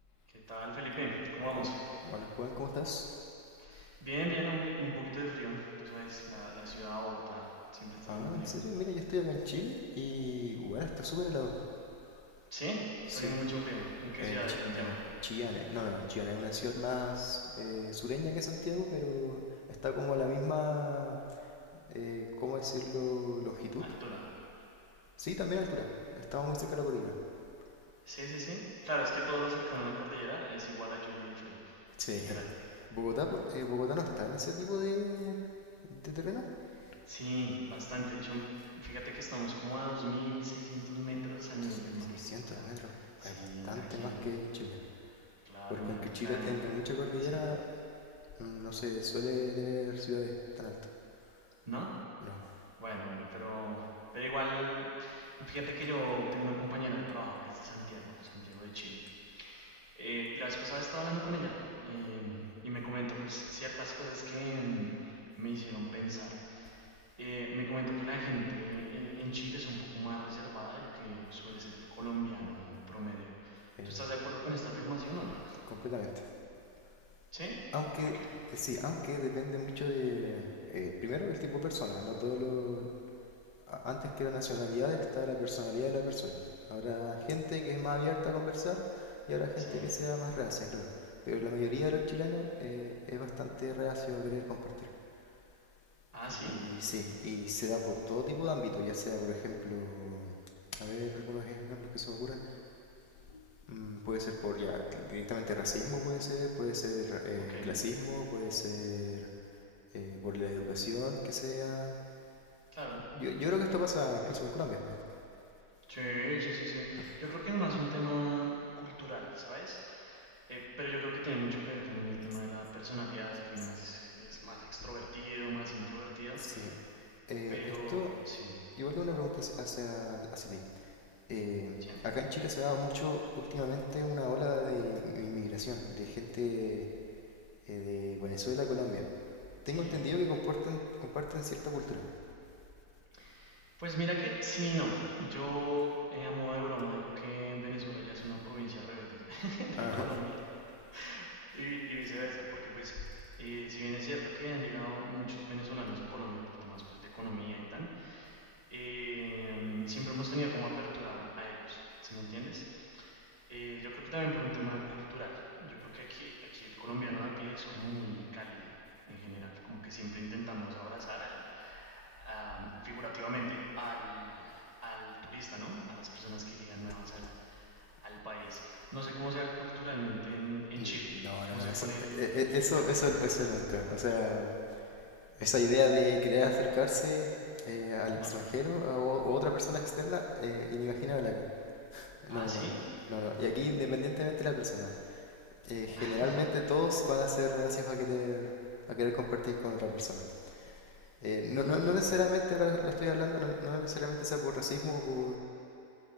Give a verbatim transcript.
¿Qué tal, Felipe? ¿Cómo vamos? Hola Juan, ¿cómo estás? Bien, bien, un, un poquito de frío. Tú sabes, la, la ciudad de Bogotá siempre está Ah, en serio, frío. mira, yo estoy acá en Chile y bueno, está súper helado. ¿Sí? Está haciendo Sí, mucho frío. ¿En qué en, ciudad? Chi- Santiago. en Chillán, no, no, Chillán es una ciudad más eh, sureña que Santiago, pero está como a la misma, eh, ¿cómo decirlo?, longitud. Altura. Sí, también altura, estamos muy cerca de la cordillera. Sí, sí, sí. Claro, es que todo lo cercano a la cordillera es igual a lluvia y frío. Sí, Literal. Bogotá, eh, Bogotá no está en ese tipo de, de terreno. Sí, bastante. De hecho, fíjate que estamos como a dos mil seiscientos metros al nivel del mar. seiscientos metros, es Sí, bastante más imagínate. que Chile. Claro, Porque aunque Chile claro. tiene mucha Sí. cordillera, mm, no se suele tener ciudades tan altas. ¿No? No. Bueno, bueno, pero, pero igual, fíjate que yo tengo una compañera de trabajo que es de Santiago, Santiago de Chile. Eh, la vez pasada estaba hablando con ella eh, y me comentó pues, ciertas cosas que mm, me hicieron pensar. Eh, me comentó que la gente en, en Chile es un poco más reservada de que suele ser el colombiano en promedio. ¿Tú estás de acuerdo con esta afirmación o no? Completamente. ¿Sí? Aunque, eh, sí, aunque depende mucho de, eh, primero, del tipo de persona, no todo lo... a- Antes que la nacionalidad está la personalidad de la persona. Habrá gente que es más abierta a conversar y habrá Sí. gente que sea más reacia, claro. Pero la mayoría de los chilenos eh, es bastante reacio a querer compartir. Ah, sí. Y sí, y se da por todo tipo de ámbitos, ya sea, por ejemplo, a ver, algunos ejemplos que se me ocurran. Mm, Puede ser por ya directamente racismo, puede ser, puede ser Ok. eh, clasismo, puede ser eh, por la educación que sea. Claro. Yo, yo creo que esto pasa incluso en Colombia. Sí, sí, sí, sí. Yo creo que es más un tema cultural, ¿sabes? Eh, pero yo creo que tiene mucho que ver con el tema de la personalidad, que uno es, es más extrovertido, más introvertido, Sí. Eh, pero esto, sí, igual que una pregunta hacia, hacia hacia ti. Eh, sí, acá en Chile se ha dado mucho últimamente una ola de inmigración, de gente eh, de Venezuela a Colombia. Tengo entendido que comparten, comparten cierta cultura. pues mira que sí, y no. Yo, eh, a modo de broma, digo que Venezuela ya es una provincia rebelde de Ajá. Colombia y, y viceversa, porque pues, eh, si bien es cierto que han llegado muchos venezolanos a Colombia por temas pues, de economía y tal, eh, siempre hemos tenido como apertura a ellos, ¿sí me entiendes? Eh, yo creo que también por un tema cultural. Yo creo que aquí, aquí el colombiano de a pie es como muy cálido en general, como que siempre intentamos abrazar ah, figurativamente al, al turista, ¿no? A las personas que llegan nuevas al, al país. No sé cómo sea culturalmente en, en Chile, No, no, cómo no, sea eso, por e- ejemplo. e- eso, eso, eso nunca. O sea, esa idea de querer acercarse eh, al Ajá. extranjero o, o otra persona externa, eh, inimaginable acá. No, Ah, no, sí. no, no. Y aquí, independientemente de la persona, eh, generalmente todos van a ser gracias a querer, a querer compartir con otra persona. Eh, no, no, no necesariamente, ahora lo estoy hablando, no, no necesariamente sea por racismo o por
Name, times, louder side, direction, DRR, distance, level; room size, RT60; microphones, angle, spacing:
voice 1, 0.3-1.9 3.6-8.6 12.5-15.1 23.8-24.3 28.0-31.8 32.3-32.5 37.1-38.5 38.8-44.3 44.9-45.0 45.4-46.5 46.8-46.9 47.2-47.4 51.7-52.0 52.4-66.9 67.2-75.6 77.3-77.6 78.0-78.2 89.6-90.0 96.1-96.7 107.4-107.8 112.7-113.0 115.9-126.8 127.5-128.5 131.8-132.0 139.6-140.0 143.1-150.4 150.9-152.9 153.4-158.4 158.7-168.8 169.1-181.2 181.4-183.0 188.1-188.3 192.3-192.8 196.0-196.4 201.6-202.0, right 1 dB, 25° right, -5 dB, 1.3 m, -39 dB
voice 2, 2.0-3.1 8.1-11.5 13.1-13.3 14.2-21.5 21.9-23.8 25.2-25.9 26.2-27.1 32.0-32.4 32.7-35.6 35.9-36.4 41.6-42.9 43.2-44.8 45.7-47.6 48.4-50.7 52.2-52.4 73.8-74.1 75.7-76.2 77.7-78.2 78.5-82.9 83.7-86.4 86.7-94.9 96.3-100.3 100.8-102.6 103.3-109.3 109.9-111.9 113.1-115.1 117.2-117.4 126.4-126.8 127.3-128.1 128.8-130.9 131.3-131.8 132.0-136.9 137.7-139.0 139.7-142.0 148.0-148.1 149.8-150.1 180.8-184.8 185.4-187.3 187.6-191.4 191.9-192.7 193.1-195.2 195.6-198.5 198.9-200.9 201.2-205.4, left 4 dB, 90° left, 2 dB, 1.6 m, -35 dB
15.5 x 13.0 x 2.4 m, 2.9 s
omnidirectional pair, 1.8 m